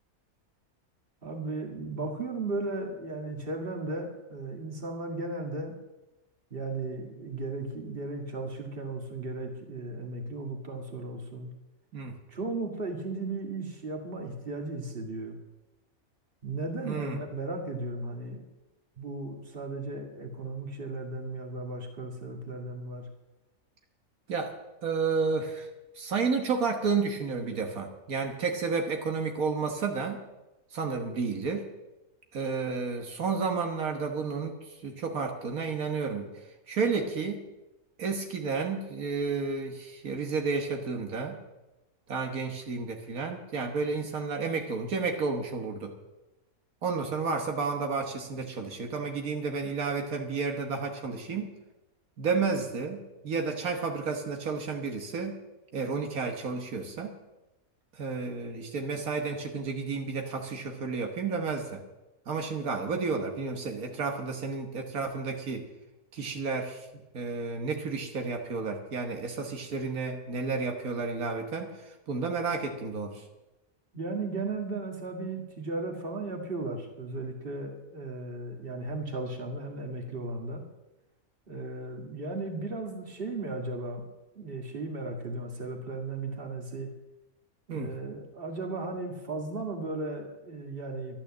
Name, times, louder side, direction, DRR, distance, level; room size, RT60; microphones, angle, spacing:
voice 1, 1.2-5.7 6.5-11.5 12.3-15.4 16.4-18.4 19.0-23.1 73.9-80.6 81.5-84.0 84.4-86.9 87.7-91.2, right 2 dB, 40° right, 3 dB, 2.1 m, -36 dB
voice 2, 16.8-17.2 24.3-24.6 24.8-25.7 26.0-30.2 30.7-31.7 32.3-36.3 36.7-37.4 38.0-41.4 42.1-45.9 46.8-51.5 52.2-55.4 55.7-57.1 58.0-61.8 62.3-65.7 66.1-73.2 87.7-87.9, right 4 dB, 80° right, 3 dB, 1.7 m, -31 dB
12.0 x 12.0 x 7.4 m, 1.0 s
omnidirectional pair, 1.5 m